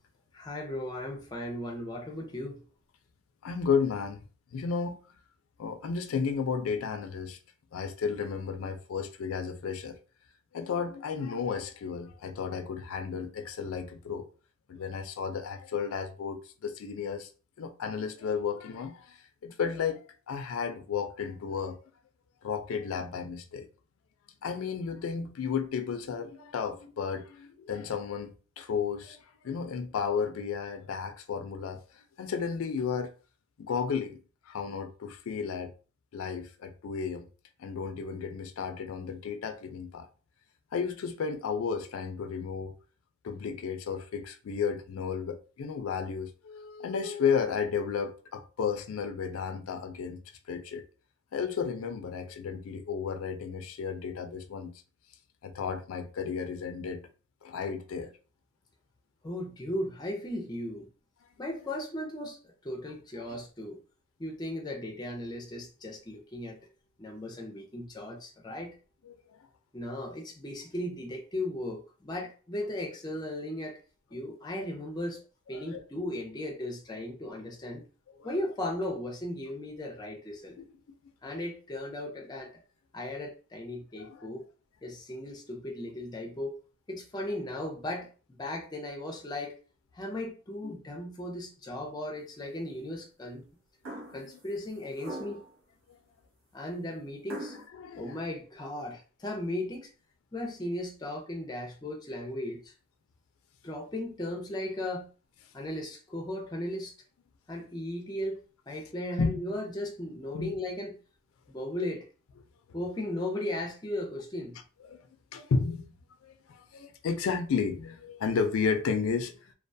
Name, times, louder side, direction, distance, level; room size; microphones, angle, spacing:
voice 1, 0.3-2.6 59.2-60.9 61.4-63.8 64.2-66.6 67.0-68.8 69.7-73.8 74.1-75.2 75.5-77.8 78.2-80.6 81.2-82.5 82.9-84.5 84.8-86.6 86.9-89.6 89.9-93.5 94.1-95.4 96.5-97.6 98.0-99.9 100.3-102.7 103.6-105.1 105.5-106.9 107.5-108.4 108.7-111.0 111.5-112.1 112.7-114.6, left 1 dB, 20° left, 0.4 m, -36 dB
voice 2, 3.4-4.2 4.5-5.0 5.6-7.4 7.7-10.0 10.5-14.2 14.7-17.3 17.6-19.2 19.4-20.0 20.3-21.8 22.4-23.7 24.4-28.3 28.6-29.2 29.4-31.8 32.2-33.1 33.6-34.2 34.5-35.7 36.1-37.3 37.6-40.1 40.7-42.7 43.2-50.2 50.5-50.8 51.3-54.7 55.4-57.0 57.4-58.1 63.3-63.4 69.1-69.2 75.5-75.8 78.2-78.3 80.6-80.7 84.0-84.3 94.1-94.2 97.7-98.2 109.2-109.4 110.3-110.6 114.9-115.0 115.3-115.9 116.2-119.4, left 6 dB, 80° left, 0.4 m, -33 dB
sound 1, 93.8-94.3 95.0-95.5 97.3-97.7, right 1 dB, 90° right, 0.9 m, -40 dB
2.3 x 2.2 x 2.6 m
head